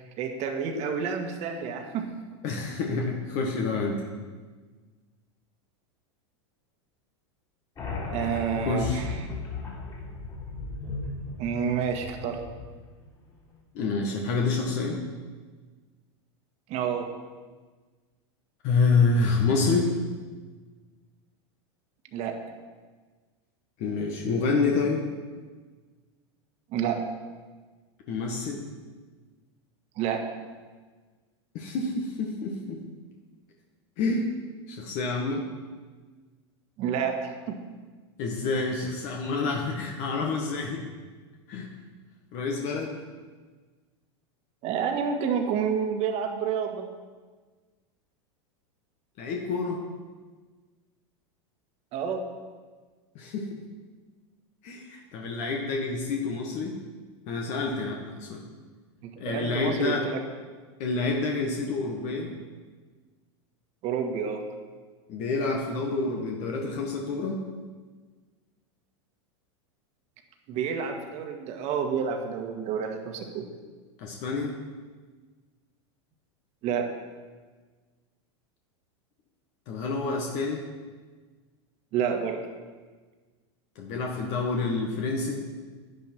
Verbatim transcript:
انت بعيد قوي، لا مش سهل يا عم. خش بقى انت. خش. آه... ماشي اخترت. ماشي، الحاجة دي شخصية؟ اه. آه، مصري؟ لا. ماشي، مغني طيب؟ لا. ممثل؟ لا. شخصية عامة؟ لا. ازاي مش شخصية عامة؟ انا هعرفه ازاي؟ رئيس بلد؟ يعني ممكن يكون بيلعب رياضة. لعيب كورة؟ اه. طب اللعيب ده جنسيته مصري؟ انا سألت يا عم سؤال. انت سألت اللعيب مصري قلت ده لك. اللعيب ده جنسيته أوروبية؟ اوروبي اه. بيلعب في دوري من الدوريات الخمسة الكبرى؟ بيلعب في دوري الد... اه بيلعب في دوري من الدوريات الخمسة الكبرى. اسبانيا؟ لا. طب هل هو اسباني؟ لا برضه. طب بيلعب في الدوري الفرنسي؟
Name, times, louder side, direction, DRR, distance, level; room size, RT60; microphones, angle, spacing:
voice 1, 0.2-2.1 8.1-9.2 11.4-12.4 16.7-17.1 22.1-22.4 26.7-27.0 30.0-30.3 36.8-37.6 44.6-46.9 51.9-52.3 59.0-60.2 63.8-64.4 70.5-73.5 76.6-76.9 81.9-82.4, right 7 dB, 45° right, 4 dB, 1.7 m, -29 dB
voice 2, 2.4-4.1 8.6-9.0 13.7-15.0 18.6-20.0 23.8-25.0 28.1-28.6 31.5-32.8 34.0-34.2 34.7-35.4 38.2-40.8 41.5-41.7 42.3-42.9 49.2-49.8 53.1-53.6 54.6-56.8 57.3-58.4 59.2-60.1 60.8-62.3 65.1-67.4 74.0-74.5 79.7-80.6 83.7-85.4, left 4 dB, 50° left, 0 dB, 1.6 m, -28 dB
sound 1, 7.8-13.0, left 3 dB, 30° left, 3.4 m, -36 dB
10.5 x 10.0 x 4.6 m, 1.4 s
hypercardioid pair, 115°, 15 cm